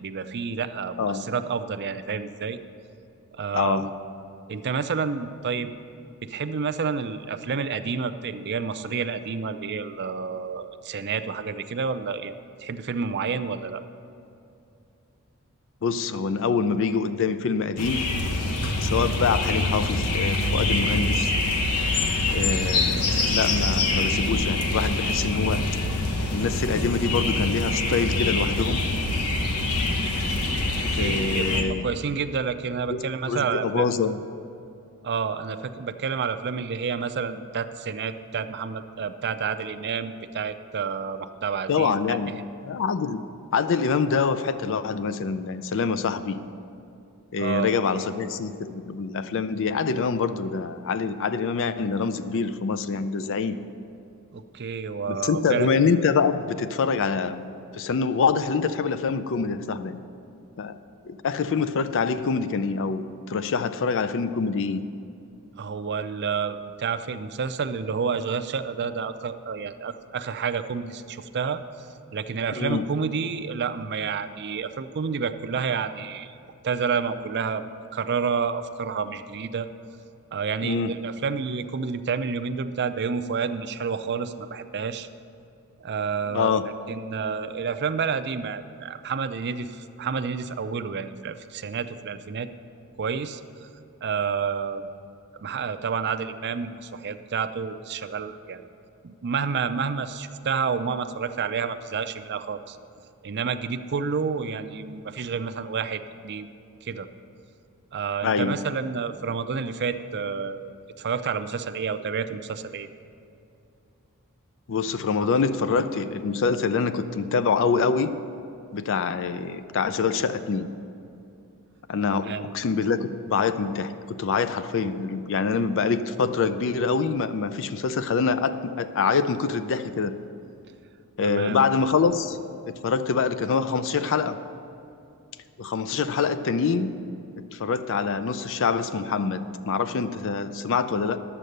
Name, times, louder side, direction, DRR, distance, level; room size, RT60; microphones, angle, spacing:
voice 1, 0.0-2.6 3.3-3.9 4.5-5.7 6.2-13.8 30.9-34.0 35.0-42.2 47.4-48.0 54.3-55.7 65.6-76.3 76.6-79.7 80.3-85.1 85.8-86.6 86.9-92.5 93.0-93.4 94.0-94.9 95.4-98.6 99.0-102.8 103.2-106.5 106.8-107.1 107.9-110.7 111.0-112.9 122.2-122.5 131.2-131.6, right 5 dB, 50° right, 10 dB, 0.5 m, -29 dB
voice 2, 1.0-1.3 3.5-3.9 15.8-18.1 18.8-21.3 22.3-25.7 26.3-28.9 30.8-31.9 32.9-34.2 41.7-43.3 43.5-46.4 47.3-53.6 55.1-57.5 57.7-60.0 60.6-60.8 61.0-64.8 72.6-72.9 80.6-81.0 86.3-86.7 108.2-108.6 114.7-118.2 118.7-120.7 121.9-130.2 131.2-132.4 132.8-134.4 135.6-136.9 137.4-141.2, left 5 dB, 60° left, 12 dB, 0.5 m, -25 dB
sound 1, 17.8-31.6, left 2 dB, 90° left, 1.0 m, -25 dB
11.0 x 7.5 x 6.6 m, 2.7 s
head